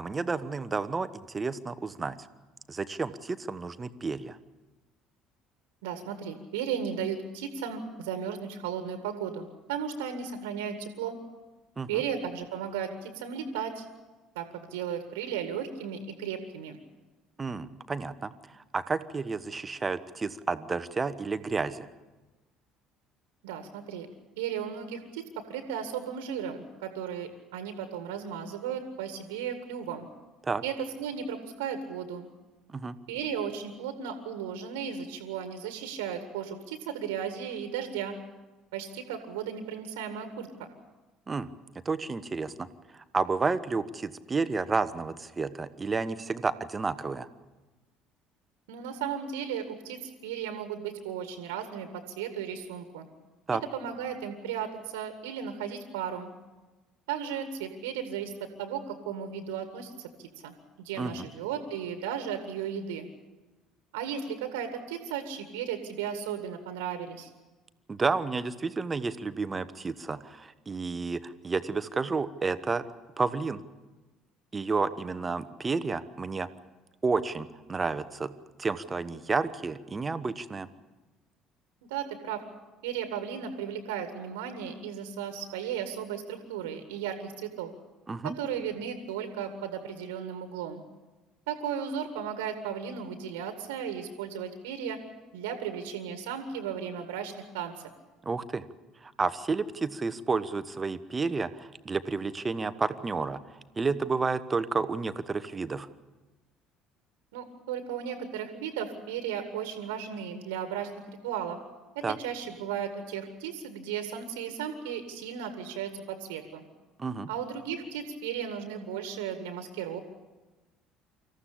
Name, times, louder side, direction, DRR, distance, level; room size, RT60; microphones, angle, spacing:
voice 1, 0.0-2.2 2.7-4.4 11.8-12.0 17.4-18.3 18.7-21.9 30.4-30.6 32.7-33.0 41.3-41.5 41.8-42.7 42.9-47.3 53.5-53.6 61.0-61.3 67.9-72.8 73.2-73.6 74.5-76.5 77.0-78.3 78.6-80.7 88.1-88.4 98.2-98.6 99.0-105.9 112.0-112.2 117.0-117.3, right 4 dB, 25° right, 13 dB, 1.2 m, -31 dB
voice 2, 5.8-11.2 11.9-13.8 14.4-16.8 23.4-24.1 24.4-30.1 30.6-32.3 33.1-38.2 38.7-40.7 48.7-53.1 53.7-56.3 57.1-63.1 63.9-67.3 81.9-82.4 82.8-87.7 88.2-90.8 91.5-95.0 95.3-97.7 107.3-110.9 111.2-111.6 112.0-116.6 117.3-120.0, right 8 dB, 75° right, 7 dB, 1.9 m, -35 dB
26.0 x 15.0 x 8.6 m, 1.2 s
figure-of-eight pair, 55°, 0 cm